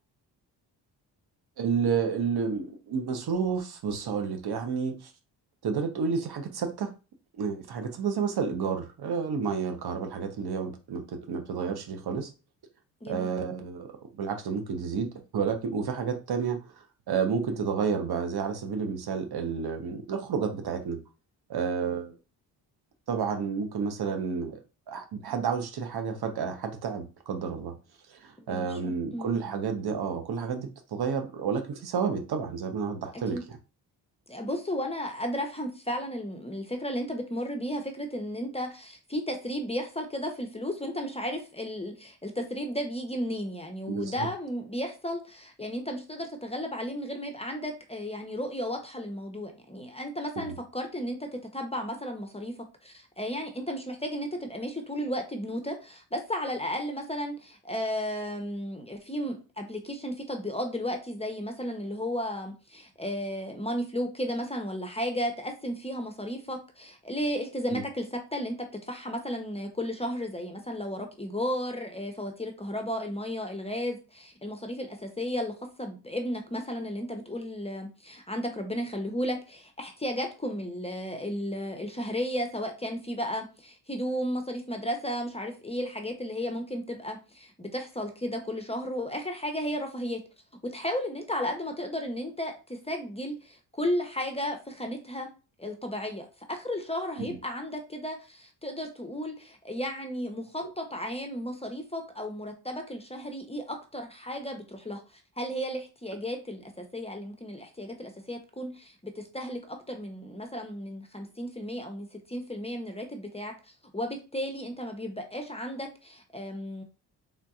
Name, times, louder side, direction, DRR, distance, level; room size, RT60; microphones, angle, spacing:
voice 1, 1.6-5.1 5.6-6.9 7.4-12.3 13.1-13.9 14.1-15.1 15.3-16.6 17.1-21.0 21.5-22.2 23.1-24.6 24.9-27.7 28.1-33.6 43.9-44.3 50.4-50.6 67.7-67.8 97.2-97.4, right 6 dB, 55° right, 5 dB, 0.8 m, -30 dB
voice 2, 13.0-13.3 28.4-29.4 33.3-33.4 34.3-52.5 52.8-68.6 68.9-90.2 90.6-95.3 95.6-105.0 105.4-113.5 113.9-116.8, equal, 15° left, 4 dB, 0.7 m, -34 dB
3.7 x 2.6 x 2.4 m, 0.32 s
supercardioid pair, 60°, 46 cm